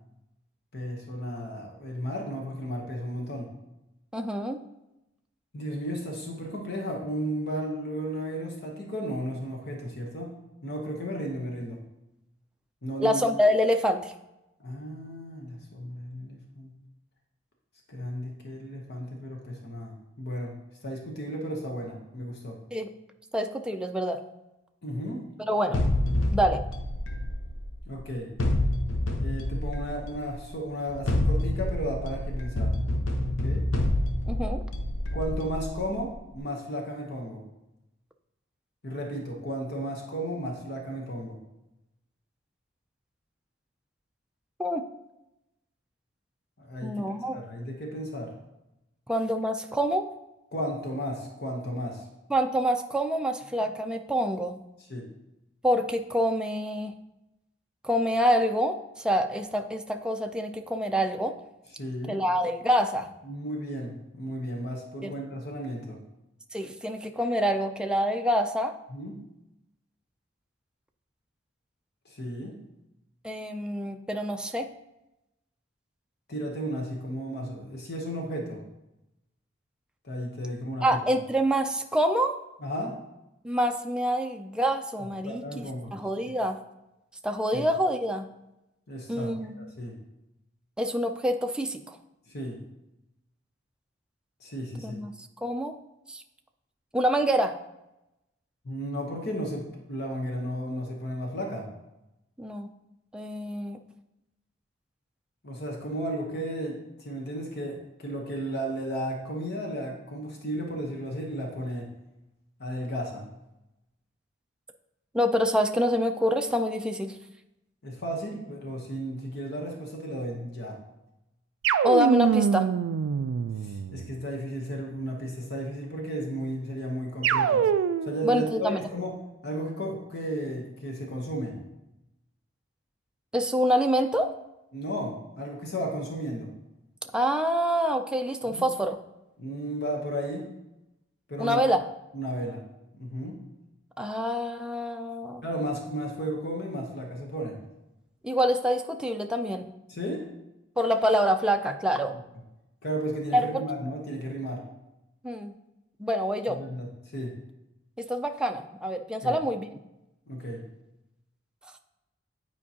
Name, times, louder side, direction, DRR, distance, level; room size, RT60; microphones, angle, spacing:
voice 1, 0.7-3.5 5.5-10.3 10.6-11.8 12.8-13.2 14.6-16.7 17.9-20.5 20.8-22.6 24.8-25.2 27.9-28.3 29.2-32.7 33.4-33.6 35.1-37.4 38.8-41.4 46.6-47.0 47.3-48.3 50.5-52.1 54.9-55.1 61.8-62.2 63.2-66.0 68.9-69.2 72.0-72.6 76.3-78.6 80.0-81.0 82.6-83.0 85.0-85.9 87.5-87.7 88.9-90.0 92.3-92.6 94.4-95.0 98.6-101.7 105.4-111.9 112.6-113.3 117.8-120.8 123.6-127.6 128.1-129.1 129.4-131.6 134.7-136.5 138.5-138.7 139.4-140.5 141.3-141.6 142.1-142.6 143.0-143.4 145.4-147.6 149.9-150.3 152.1-152.2 152.8-154.6 156.5-157.3 159.2-159.3 160.3-160.6, equal, 55° left, 0 dB, 1.0 m, -34 dB
voice 2, 4.1-4.6 13.0-14.1 22.7-22.9 23.3-24.2 25.4-25.8 26.3-26.6 34.3-34.6 44.6-44.8 46.8-47.4 49.1-50.1 52.3-54.5 55.6-56.9 57.8-61.3 62.1-63.1 65.0-65.1 66.5-68.7 73.2-74.7 80.8-82.3 83.4-86.6 87.2-88.2 89.1-89.6 90.8-91.8 94.8-95.1 95.4-95.7 96.1-96.2 96.9-97.6 102.4-102.7 103.1-103.8 115.1-117.1 121.8-122.7 128.2-128.8 133.3-134.3 137.1-139.0 141.4-141.8 144.0-145.4 148.2-149.6 150.8-152.1 153.3-153.6 155.2-155.5 156.0-156.6 158.0-159.7, equal, 5° right, 4 dB, 0.4 m, -26 dB
sound 1, 25.7-27.9 28.4-30.2 30.9-36.0, left 1 dB, 85° left, 0.8 m, -27 dB
sound 2, 121.6-124.1 127.2-128.3, right 7 dB, 90° right, 0.3 m, -24 dB
9.7 x 4.5 x 2.8 m, 0.92 s
head